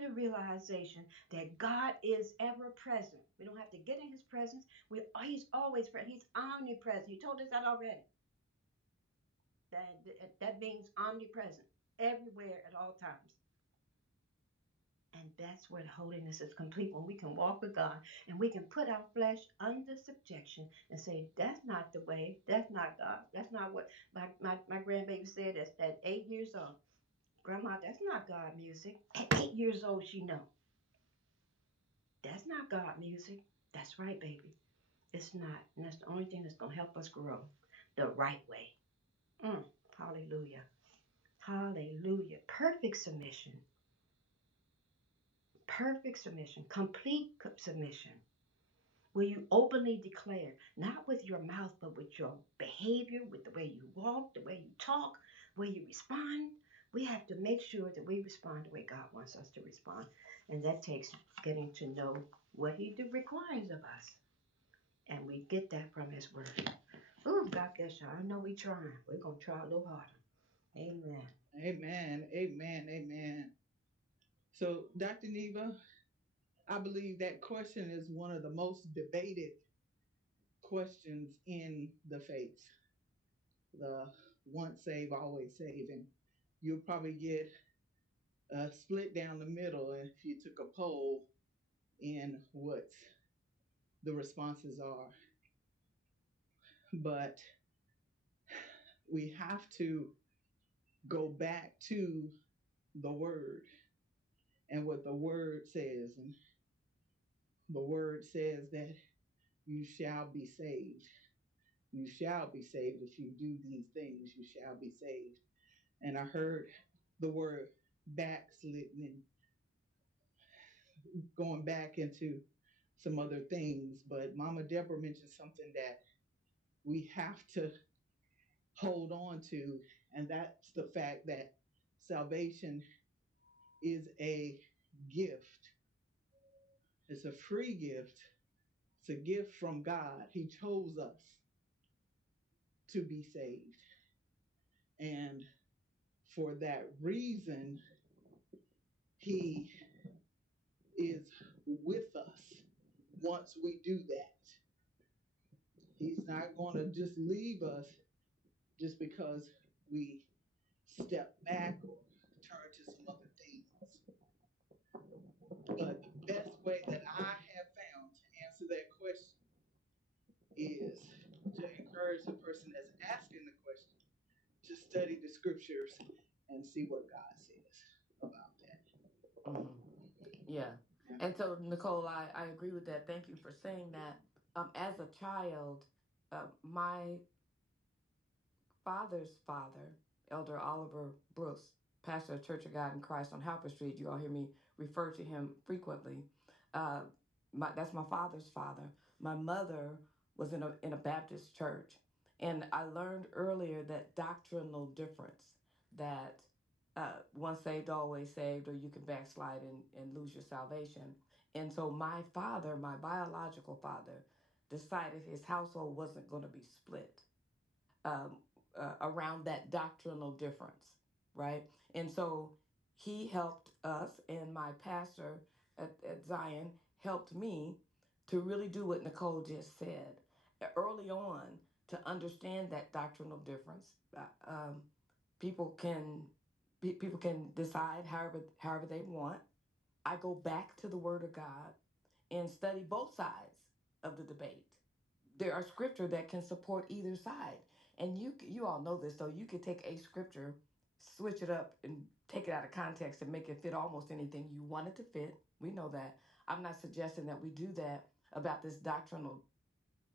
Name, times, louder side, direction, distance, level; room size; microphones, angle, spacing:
voice 1, 0.0-8.0 9.7-11.6 12.0-13.2 15.1-26.7 27.4-30.4 32.2-33.4 33.7-34.4 35.1-38.7 39.4-39.6 39.9-40.6 41.4-43.6 45.7-48.2 49.1-62.2 62.5-64.1 65.1-70.1 70.7-71.3, right 2 dB, 75° right, 1.4 m, -40 dB
voice 2, 71.5-73.5 74.5-76.0 76.7-79.5 80.6-82.8 83.7-86.0 86.6-87.6 88.5-91.2 92.0-93.1 94.0-95.3 96.6-97.5 98.5-100.1 101.0-102.3 102.9-103.8 104.7-106.4 107.7-109.1 109.7-111.3 111.9-115.3 116.0-116.8 117.2-117.7 118.1-119.2 120.5-122.4 123.0-126.0 126.8-127.8 128.8-131.5 132.1-133.0 133.4-134.6 134.9-135.6 137.1-138.3 139.0-141.3 142.9-143.9 145.0-145.5 146.3-147.9 149.2-150.1 150.9-152.6 153.1-154.6 155.8-158.0 158.8-159.5 159.9-160.2 160.9-162.0 162.4-163.6 164.9-169.3 170.5-173.8 174.6-176.1 176.5-177.9 178.2-178.8 179.4-180.5 181.1-181.2, right 2 dB, 40° right, 1.0 m, -43 dB
voice 3, 179.4-179.8 180.5-180.8 181.2-184.2 184.5-185.8 186.3-187.2 188.9-189.9 190.3-191.7 192.0-194.5 194.8-197.1 197.5-200.0 200.4-202.0 202.4-205.5 205.9-206.3 207.0-211.2 211.5-214.2 214.7-217.1 218.0-218.4 218.7-220.9 221.3-222.5 223.0-223.5 223.8-225.4 225.8-227.8 228.3-230.2 230.6-231.6 231.9-234.8 235.4-236.3 236.8-239.4 240.0-241.7 242.3-243.5 244.0-244.6 245.3-250.6 251.0-255.3 255.6-258.0 258.3-259.4, equal, ahead, 0.7 m, -43 dB
8.6 x 5.4 x 2.7 m
head